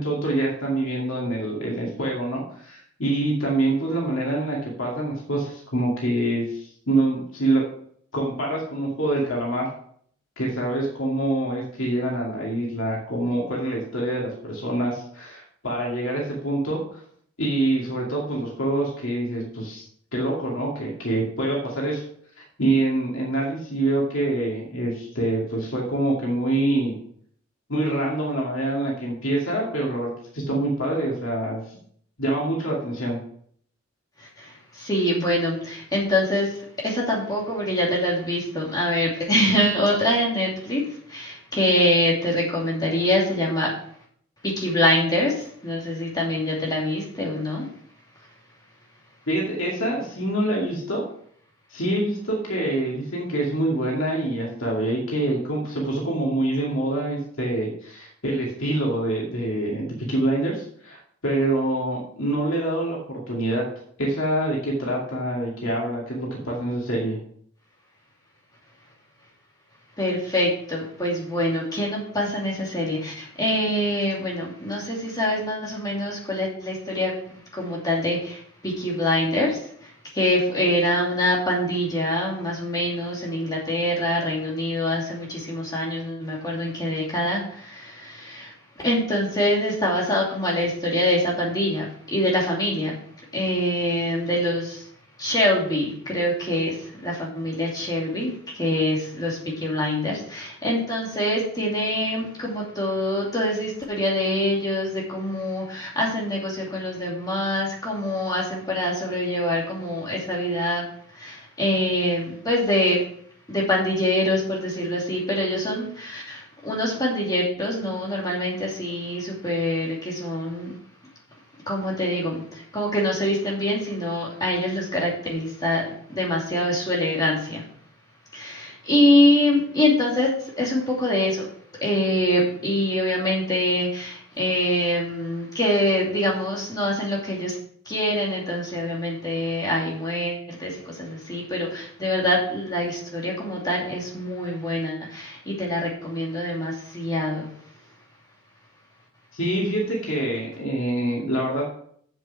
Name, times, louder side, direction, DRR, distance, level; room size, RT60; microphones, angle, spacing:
voice 1, 0.0-7.6 8.1-9.7 10.4-17.0 17.4-19.8 20.1-22.0 22.4-26.9 27.7-31.8 32.2-33.2 49.3-51.0 51.7-63.6 64.0-67.2 149.3-151.7, right 1 dB, 70° left, -3 dB, 2.4 m, -25 dB
voice 2, 34.2-36.5 36.8-43.7 44.4-47.7 70.0-88.5 88.8-93.0 93.3-94.9 95.2-110.8 111.1-113.0 113.5-120.7 121.7-127.6 128.3-131.5 131.8-137.6 137.9-147.5, left 1 dB, 20° left, -3 dB, 2.7 m, -24 dB
7.8 x 7.5 x 5.9 m, 0.62 s
head